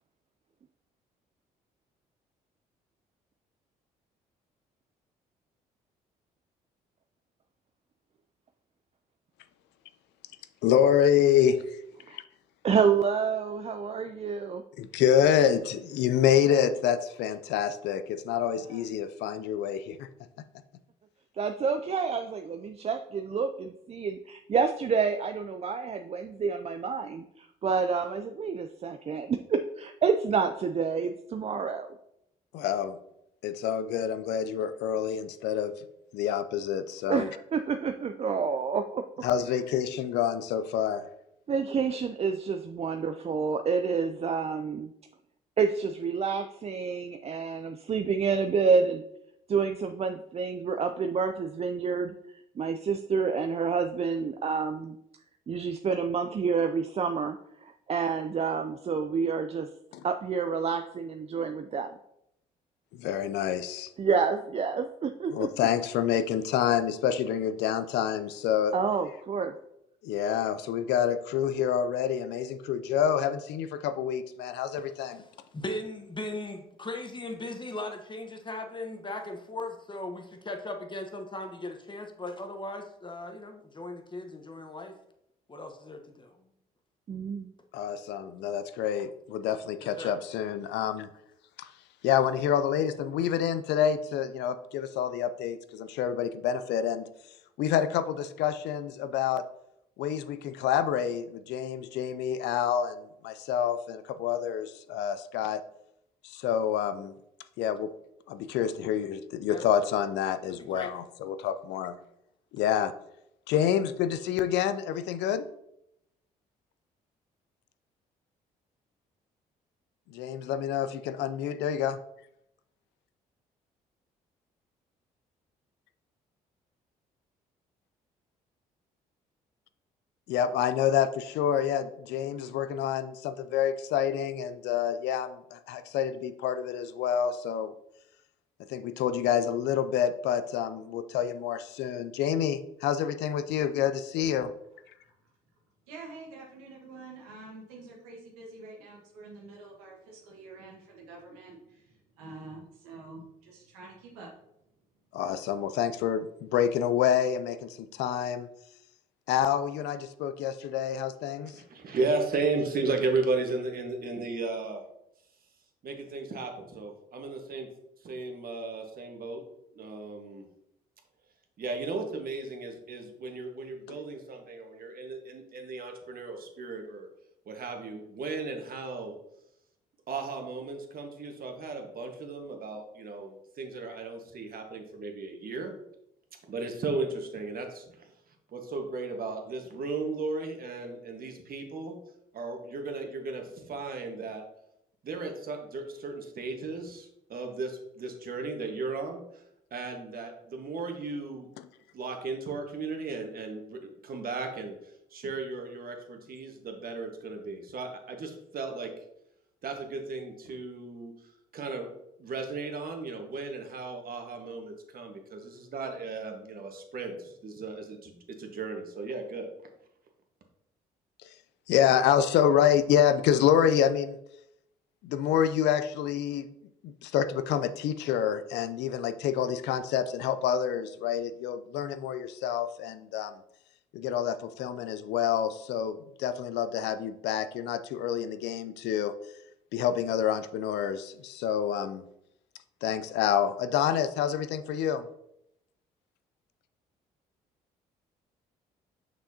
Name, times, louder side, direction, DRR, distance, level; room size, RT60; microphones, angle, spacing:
voice 1, 10.6-11.6 12.1-12.2 14.8-20.1 32.5-33.0 33.4-35.7 36.1-37.3 39.2-41.0 59.9-60.0 62.9-63.9 65.3-68.7 70.0-75.2 87.7-91.1 91.6-91.7 92.0-97.1 97.6-99.4 100.0-105.6 106.2-107.1 107.6-107.9 108.3-112.0 112.5-112.9 113.5-115.5 120.1-122.0 130.3-137.7 138.7-144.5 155.1-158.5 159.3-161.5 221.7-224.2 225.0-226.5 226.8-233.3 233.9-239.1 239.7-242.0 242.8-245.1, left 9 dB, 65° left, 13 dB, 0.5 m, -27 dB
voice 2, 12.6-14.6 21.4-31.9 37.1-39.3 41.5-44.9 45.6-49.0 49.5-52.1 52.6-55.0 55.5-59.7 60.0-61.9 64.0-65.5 68.7-69.5 87.1-87.5, right 5 dB, 35° right, 8 dB, 0.4 m, -28 dB
voice 3, 75.5-84.9 85.5-86.5 89.8-90.2 109.5-109.6 110.5-110.9, left 2 dB, 25° left, 5 dB, 1.1 m, -38 dB
voice 4, 145.9-154.3, right 3 dB, 85° right, -1 dB, 1.5 m, -47 dB
voice 5, 161.5-164.8 165.8-167.7 168.0-169.4 169.7-170.4 171.6-177.1 177.5-179.1 180.1-185.8 186.4-188.1 188.5-192.0 192.3-194.4 195.0-199.4 199.7-201.5 201.9-204.7 205.1-208.9 209.6-211.1 211.5-211.9 212.2-219.5, right 3 dB, 50° right, 4 dB, 1.4 m, -35 dB
6.3 x 6.1 x 2.8 m, 0.80 s
hypercardioid pair, 50°, 19 cm